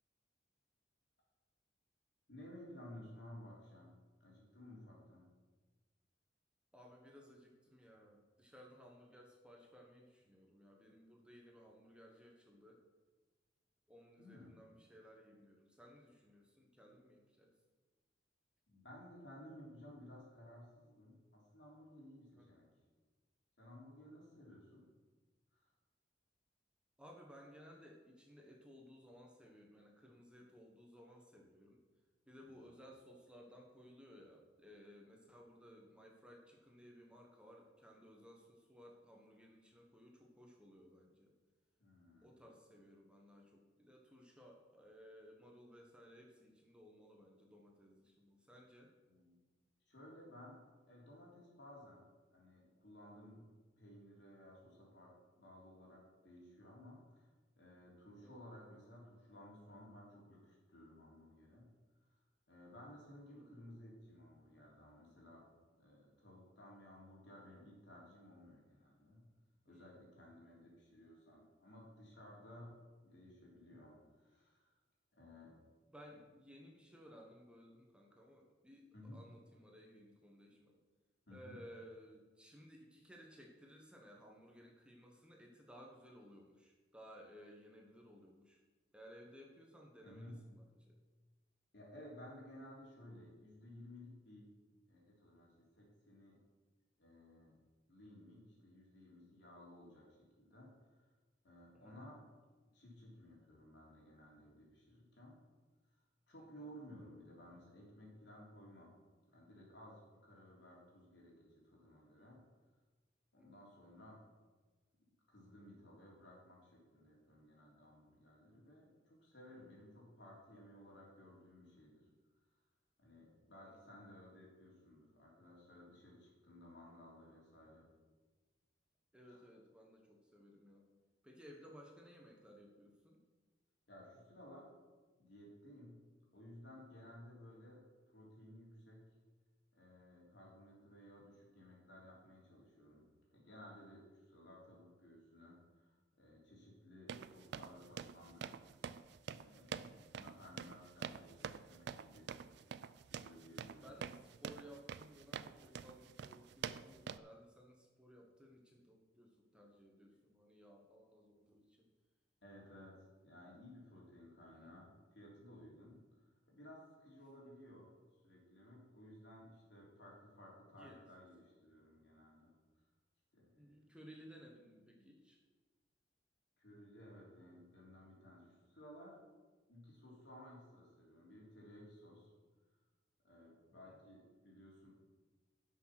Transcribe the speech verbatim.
Ne yemeği planlıyorsun abi bu akşam? Acıktın mı ufaktan? Abi biraz acıktım ya. Dışarıdan hamburger sipariş vermeyi düşünüyorum ya. Benim burada yeni bir hamburgerci açıldı. Onun Hmm. üzerinden bir şeyler yiyeyim diyorum. Sen ne düşünüyorsun? Kendin mi yapacaksın? Ben de kendim yapacağım. Biraz kararsızdım. Aslında hamburger iyi bir Hadi. seçenek. Sen hamburgeri nasıl seviyorsun? Abi ben genelde içinde et olduğu zaman seviyorum. Yani kırmızı et olduğu zaman seviyorum. Bir de bu özel soslardan koyuluyor ya. Ee, mesela burada My Fried Chicken diye bir marka var. Kendi özel sosu var. Hamburgerin içine koyuyor. Çok hoş oluyor bence. O Hmm. tarz seviyorum ben daha çok. Bir de turşu, e, marul vesaire hepsi içinde olmalı bence domates dışında. Sence? Hmm. Şöyle ben e, domates bazen hani kullandığım peynire veya sosa fark, bağlı olarak değişiyor ama e, turşu Hı. olarak mesela turşulanmış soğanı ben çok yakıştırıyorum hamburgere. E, ben de senin gibi kırmızı etçiyim hamburgerde ama mesela e, tavuktan bir hamburger benim ilk tercihim olmuyor genelde. Özellikle kendim evde pişiriyorsam ama dışarıda değişebiliyor. E, Ben yeni bir şey öğrendim, böldüm kanka ama bir hı hı, anlatayım, araya gireyim, konu değişmeden. hı hı. Ee, şimdi iki kere çektirirsen eğer hamburgerin kıymasını, eti daha güzel oluyormuş. Daha e, yenebilir oluyormuş. Eğer evde yapıyorsan Hı hı. denemelisin bence. Ya evet, ben de genelde şöyle yüzde yirmilik bir e, et alıyorum. Yani işte sekseni e, lean meat, işte yüzde yirmisi yağlı olacak şekilde. E, Ona Aynen. çift çekim yapıyorum ben de genelde evde pişirirken. Çok yoğurmuyorum, bir de ben mesela ekmek falan koymam. Yani direkt azıcık bir karabiber, tuz gerekirse tadıma göre. Ondan sonra kızgın bir tavaya bırakmak şeklinde yapıyorum genelde hamburgerleri ve çok severim. Benim çok parti yemeği olarak gördüğüm bir şeydir. Hani belki sen de evde yapıyorsundur. Arkadaşlarla dışarı çıktığında mangalda vesaire. Evet evet, ben de çok severim ya. Peki evde başka ne yemekler yapıyorsun? Ya şu sıralar diyetteyim. O yüzden genelde böyle proteini yüksek, e, karbonhidratı ve yağı düşük yemekler yapmaya çalışıyorum. E, genelde de şu sıralar tavuk göğsünü e, çeşitli soslarla tatlandırıp e, makarnalar falan desteklemek gibi gidiyor Ben diyebilirim. de spor yaptığım dönemde çok fazla tavuk göğsü yedim. Herhalde sen de spor yaptığın için tavuk göğsü tercih ediyorsun. Hani yağ falan az olduğu için. Evet, evet. Yani iyi bir protein kaynağı. Fiyatı da uygun. Biraz sıkıcı olabiliyor sürekli yemek. O yüzden işte farklı farklı Ye. tarifler geliştiriyorum genelde. İşte Köreli denedin mi peki hiç? körili, evet, denediklerimden bir tanesi. Şu sıralar iki sosu ama ekstra seviyorum. Biri teriyaki sos. Ee, belki biliyorsun,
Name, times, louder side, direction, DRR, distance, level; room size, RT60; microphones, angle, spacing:
voice 1, 2.3-3.9 4.2-5.3 14.2-14.5 18.7-22.7 23.6-24.9 25.5-25.7 32.5-32.7 41.8-42.3 49.1-49.3 49.9-50.6 50.9-52.0 52.3-53.4 53.8-61.7 62.5-65.4 65.8-69.3 69.6-72.8 73.0-74.7 75.1-75.6 78.9-79.2 81.3-81.6 90.0-90.4 91.7-94.5 94.9-96.4 97.0-97.6 97.9-101.1 101.4-102.2 102.7-105.4 106.3-108.9 109.3-112.4 113.3-114.2 115.3-122.0 123.0-127.9 129.3-129.4 133.9-134.7 135.2-136.0 136.3-139.0 139.7-148.7 149.3-152.3 153.1-153.9 162.4-167.9 168.2-172.5 173.3-173.8 176.6-179.2 179.7-182.3 183.2-184.9, left 1 dB, 65° left, -3 dB, 3.3 m, -57 dB
voice 2, 6.7-12.8 13.9-17.5 22.3-22.5 27.0-31.8 32.3-41.3 42.2-48.9 58.2-58.5 63.3-63.5 69.7-70.0 75.9-80.8 81.3-88.6 88.9-91.0 101.7-102.0 106.6-106.7 113.4-113.6 123.6-123.8 129.1-130.9 131.2-133.2 153.8-161.9 163.8-163.9 164.5-164.7 170.7-171.0 173.5-175.4 183.8-184.0, equal, 5° right, -1 dB, 1.2 m, -59 dB
sound 1, 147.1-157.2, right 7 dB, 60° right, 0.4 m, -47 dB
10.5 x 6.3 x 5.9 m, 1.3 s
head